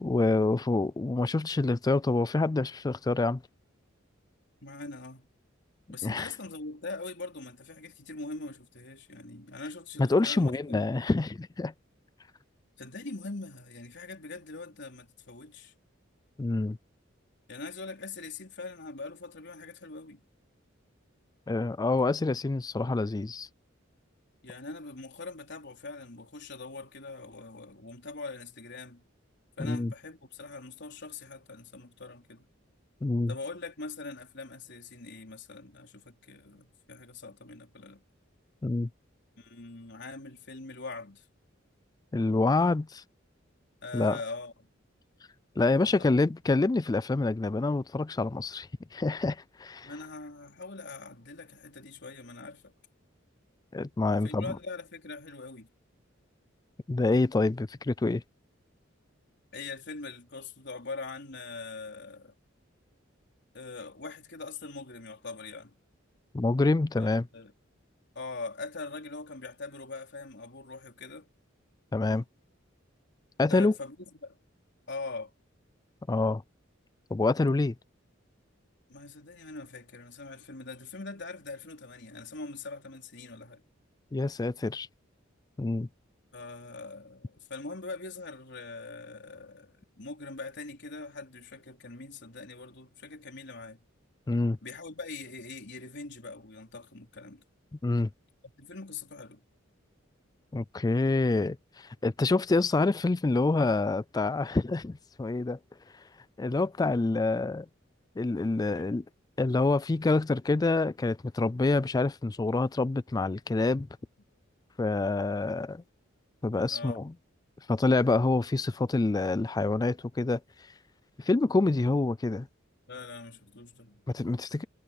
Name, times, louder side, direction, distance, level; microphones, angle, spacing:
voice 1, 0.0-3.4 6.0-6.3 10.0-11.7 16.4-16.8 21.5-23.5 29.6-29.9 33.0-33.3 38.6-38.9 42.1-43.0 43.9-44.2 45.6-49.9 53.7-54.6 56.9-58.2 66.3-67.3 71.9-72.2 73.4-73.7 76.1-76.4 77.1-77.7 84.1-84.9 85.6-85.9 94.3-94.6 97.8-98.1 100.5-105.6 105.9-106.1 106.4-107.7 108.2-109.0 109.4-113.9 114.8-115.8 116.4-117.1 117.7-120.7 121.2-122.5 124.1-124.6, left 3 dB, 20° left, 0.3 m, -27 dB
voice 2, 4.6-5.3 5.9-10.8 12.8-15.7 17.5-20.2 24.4-29.0 29.6-32.5 33.3-38.0 39.4-41.3 43.8-44.5 45.8-46.1 49.8-52.7 54.2-55.7 59.5-62.4 63.5-65.7 67.0-67.5 68.2-71.3 73.5-74.4 74.9-75.3 78.9-83.6 86.3-93.8 94.6-97.4 98.6-99.4 108.7-108.9 116.7-117.0 122.9-124.0, left 3 dB, 60° left, 4.1 m, -42 dB
head